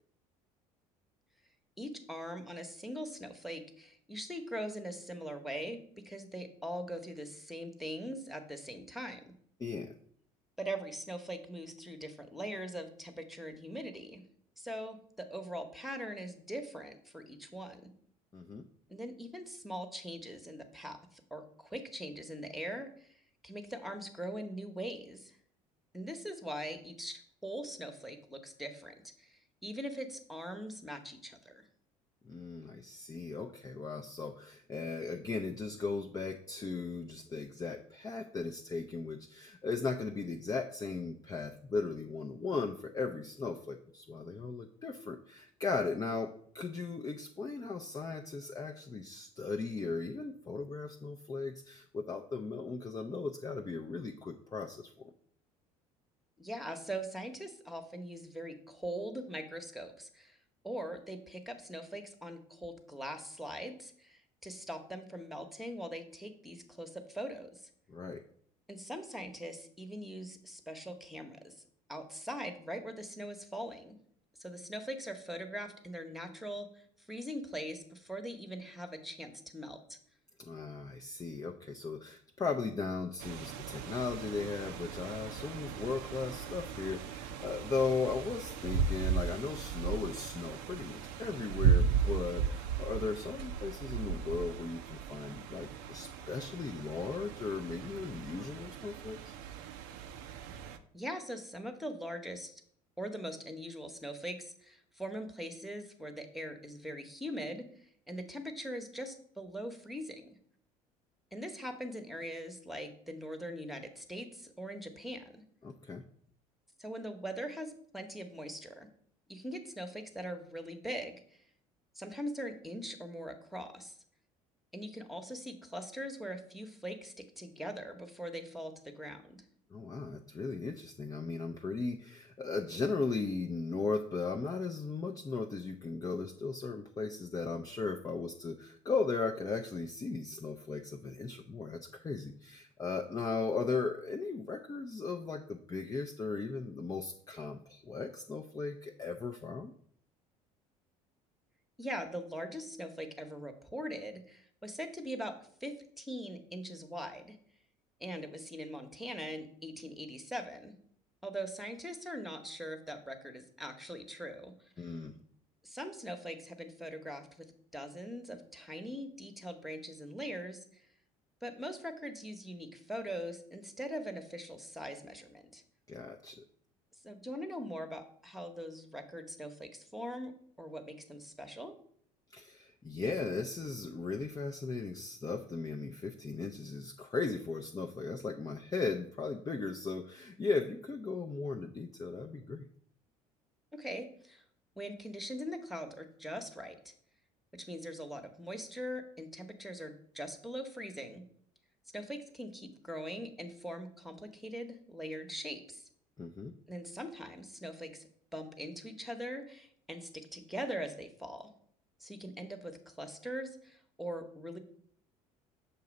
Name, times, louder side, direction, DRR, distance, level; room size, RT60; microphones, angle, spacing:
voice 1, 1.8-9.3 10.6-14.2 14.6-17.9 18.9-23.1 23.4-25.4 25.9-31.6 56.4-60.4 60.6-67.7 68.7-74.0 74.4-80.0 100.9-102.6 103.0-107.7 108.1-110.3 111.3-115.4 116.8-118.9 119.3-121.4 121.9-123.9 124.7-129.4 151.8-157.4 158.0-160.7 161.2-164.9 165.6-170.8 171.4-175.6 177.0-180.3 180.6-181.8 193.7-194.4 194.8-196.9 197.5-201.2 201.9-205.9 206.7-211.5 212.0-214.6, equal, ahead, 6 dB, 1.0 m, -42 dB
voice 2, 9.6-10.0 18.3-18.6 32.2-55.1 67.9-68.2 80.4-99.3 115.6-116.0 129.7-149.7 164.8-165.2 175.9-176.4 182.3-192.6 206.2-206.6, left 4 dB, 20° left, 3 dB, 0.5 m, -37 dB
sound 1, 83.2-100.8, right 6 dB, 65° right, 0.5 m, -36 dB
6.6 x 2.8 x 5.1 m, 0.63 s
hypercardioid pair, 65°, 19 cm